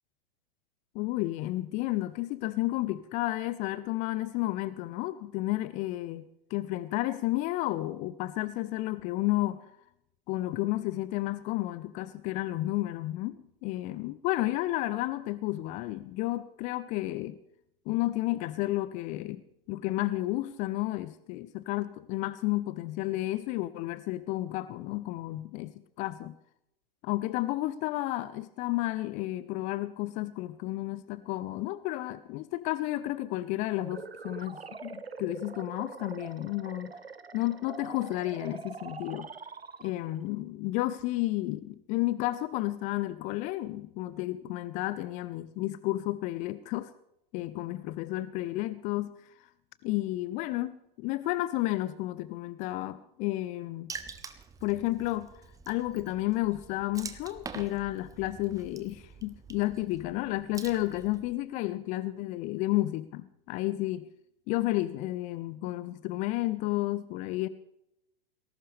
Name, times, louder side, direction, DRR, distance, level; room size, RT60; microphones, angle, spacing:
voice 1, 0.9-9.8 10.3-17.4 17.9-19.4 19.7-26.4 27.0-36.9 37.3-39.3 39.8-46.9 47.3-49.5 49.8-53.9 54.6-64.1 64.5-67.5, left 17 dB, 25° left, 16 dB, 0.5 m, -32 dB
sound 1, 33.8-40.2, right 5 dB, 85° right, 0.8 m, -44 dB
Water / Splash splatter, 53.9-61.3, right 5 dB, 10° right, 0.9 m, -46 dB
19.5 x 17.5 x 3.3 m, 0.80 s
figure-of-eight pair, 100°, 30 cm